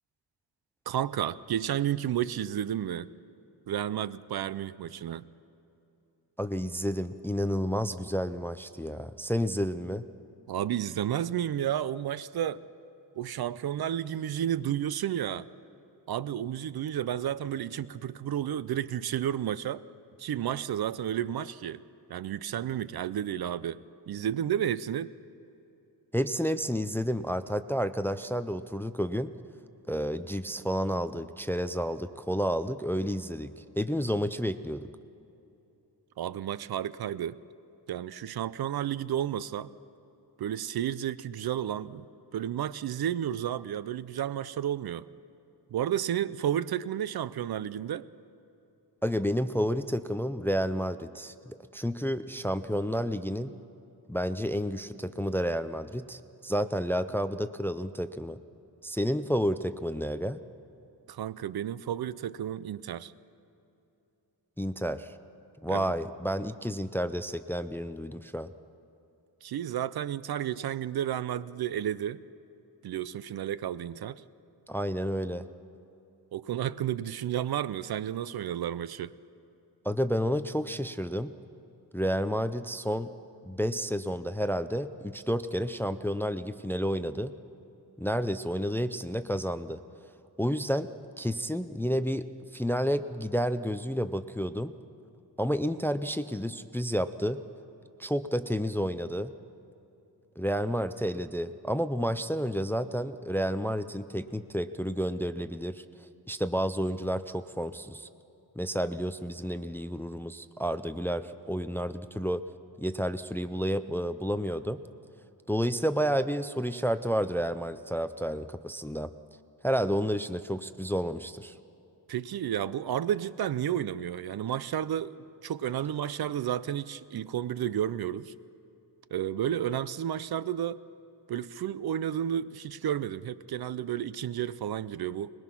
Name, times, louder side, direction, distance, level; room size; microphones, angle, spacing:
voice 1, 0.9-3.1 3.7-5.2 10.5-12.6 13.2-15.5 16.1-19.8 20.2-21.8 22.1-23.8 24.1-25.1 36.2-37.4 37.9-39.7 40.4-42.0 42.3-45.1 45.7-48.1 61.1-63.1 65.7-65.9 69.4-72.2 72.8-74.2 76.3-79.2 122.1-128.3 129.1-130.8 131.3-135.3, right 10 dB, 60° right, 0.6 m, -31 dB
voice 2, 6.4-10.0 26.1-29.3 29.9-34.9 49.0-53.5 54.1-58.4 58.8-60.4 64.6-65.1 65.6-68.5 74.7-75.4 79.8-81.3 81.9-83.1 83.4-87.4 88.0-89.8 90.4-90.9 91.2-92.3 92.5-94.7 95.4-97.4 98.0-99.3 100.4-108.1 108.6-112.4 112.8-114.8 115.5-119.1 119.6-121.5, equal, 5° left, 0.4 m, -30 dB
21.5 x 21.5 x 5.9 m
wide cardioid pair, 130°, 43 cm